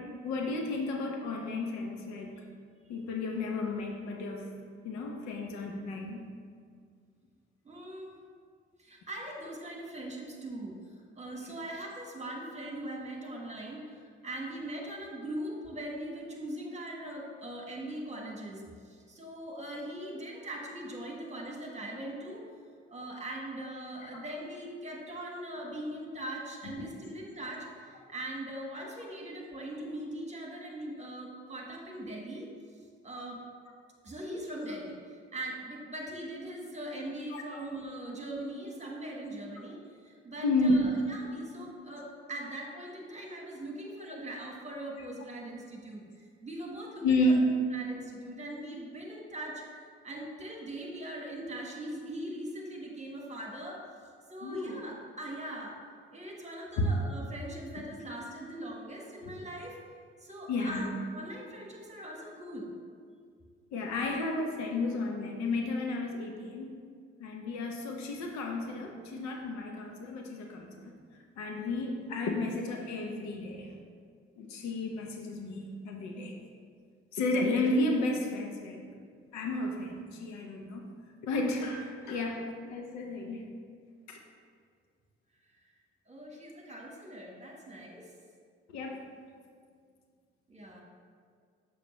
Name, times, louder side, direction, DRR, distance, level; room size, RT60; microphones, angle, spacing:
voice 1, 0.2-2.4 2.9-4.5 4.8-6.3 26.8-26.9 37.3-37.6 40.4-41.0 47.0-47.6 54.4-54.8 56.8-56.9 60.5-60.9 63.7-66.8 67.2-70.9 71.4-73.7 74.4-76.3 77.1-78.8 79.3-80.9 81.2-83.4 84.1-84.2 88.7-89.0, left 2 dB, 60° left, 2 dB, 0.8 m, -32 dB
voice 2, 7.6-8.1 8.8-22.4 22.9-33.4 34.0-47.4 47.7-53.8 54.3-55.8 56.1-59.8 60.2-62.7 82.0-82.4 85.6-85.7 86.1-88.1 90.5-90.8, right 1 dB, 20° right, -1 dB, 1.5 m, -41 dB
6.7 x 5.5 x 3.2 m, 2.1 s
figure-of-eight pair, 45°, 31 cm